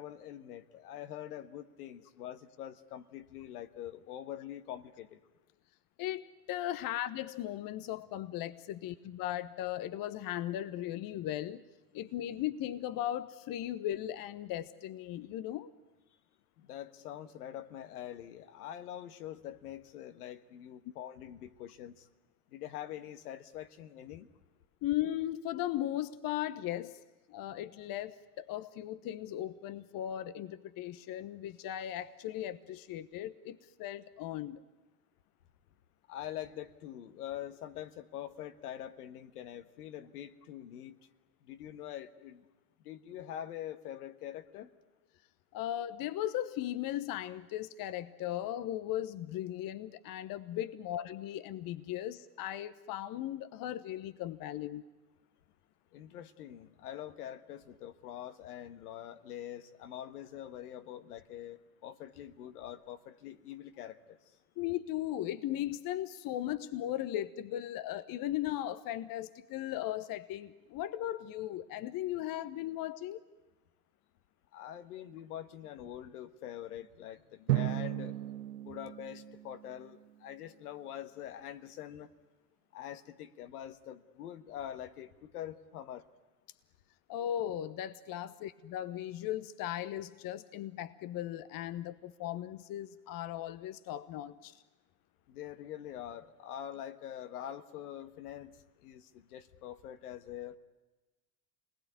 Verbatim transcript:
Elnet. I heard a good things. Was it was completely like uh, overly complicated? It uh, had its moments of complexity, but uh, it was handled really well. It made me think about free will and destiny, you know? That sounds right up my alley. I love shows that makes uh, like you pondering big questions. Did you have any satisfaction ending? Mm, for the most part, yes. Uh, it left a few things open for interpretation, which I actually appreciated. It felt earned. I like that too. Uh, sometimes a perfect tied up ending can I feel a bit too neat. Did you know? I- Did you have a favorite character? Uh, there was a female scientist character who was brilliant and a bit morally ambiguous. I found her really compelling. Interesting. I love characters with uh, flaws and lo- layers. I'm always uh, worried about like a perfectly good or perfectly evil characters. Me too. It makes them so much more relatable, uh, even in a fantastical uh, setting. What about you? Anything you have been watching? I've been rewatching an old favorite like the Grand Budapest Hotel. I just love was uh, Anderson aesthetic was the good uh, like a quicker humor. Oh, that's classic. The visual style is just impeccable, and the performances are always top notch. They really are. Are like uh, Ralph uh, Fiennes is just perfect as a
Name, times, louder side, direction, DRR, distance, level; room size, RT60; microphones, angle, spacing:
voice 1, 0.0-5.2 16.6-22.1 22.5-24.3 36.1-41.0 41.4-42.5 42.8-44.7 55.9-64.2 74.5-78.2 78.6-82.1 82.7-86.1 95.3-100.6, left 11 dB, 70° left, 9 dB, 1.4 m, -44 dB
voice 2, 6.0-11.6 11.9-15.7 24.8-27.0 27.3-34.6 45.5-54.8 64.6-73.2 87.1-94.6, left 12 dB, 45° left, 13 dB, 1.1 m, -37 dB
Drum, 77.5-80.2, right 15 dB, 85° right, 0.8 m, -35 dB
28.0 x 20.5 x 9.7 m, 1.1 s
hypercardioid pair, 70°, 47 cm